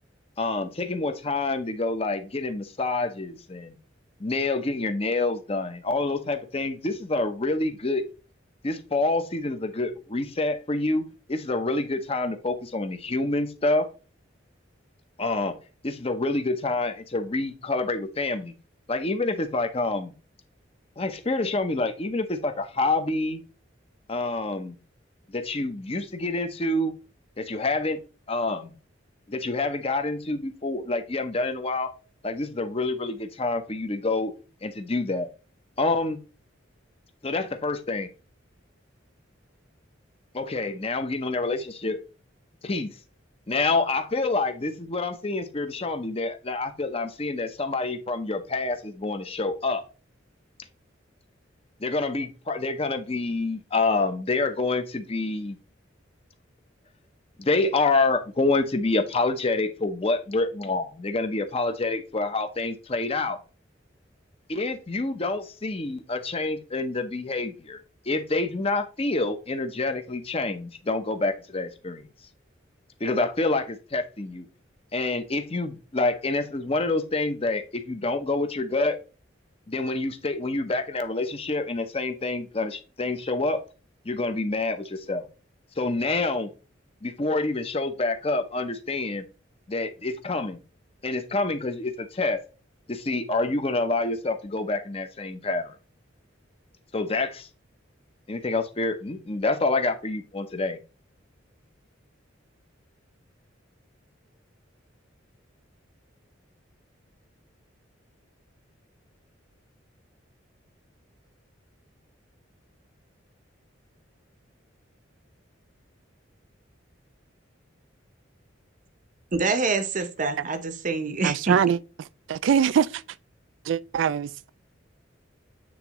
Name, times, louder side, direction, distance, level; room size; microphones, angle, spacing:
voice 1, 0.4-3.7 4.2-8.0 8.6-13.9 15.2-15.5 15.8-18.5 18.9-20.1 21.0-23.4 24.1-24.8 25.3-26.9 27.4-28.0 28.3-28.7 29.3-31.9 32.2-34.3 34.6-35.3 35.8-36.2 37.2-38.1 40.3-42.0 42.6-42.9 43.5-49.8 51.8-55.6 57.4-63.4 64.5-67.8 68.1-72.0 73.0-74.5 74.9-79.0 79.7-83.6 84.0-85.3 85.8-86.5 87.0-89.2 89.7-90.6 91.0-92.4 92.9-95.8 96.9-97.5 98.3-100.8, left 2 dB, 30° left, 0.8 m, -27 dB
voice 2, 119.3-121.6, right 3 dB, 40° right, 0.7 m, -26 dB
voice 3, 121.2-121.8 122.3-123.0 123.7-124.3, right 8 dB, 70° right, 0.3 m, -22 dB
8.9 x 3.6 x 3.0 m
head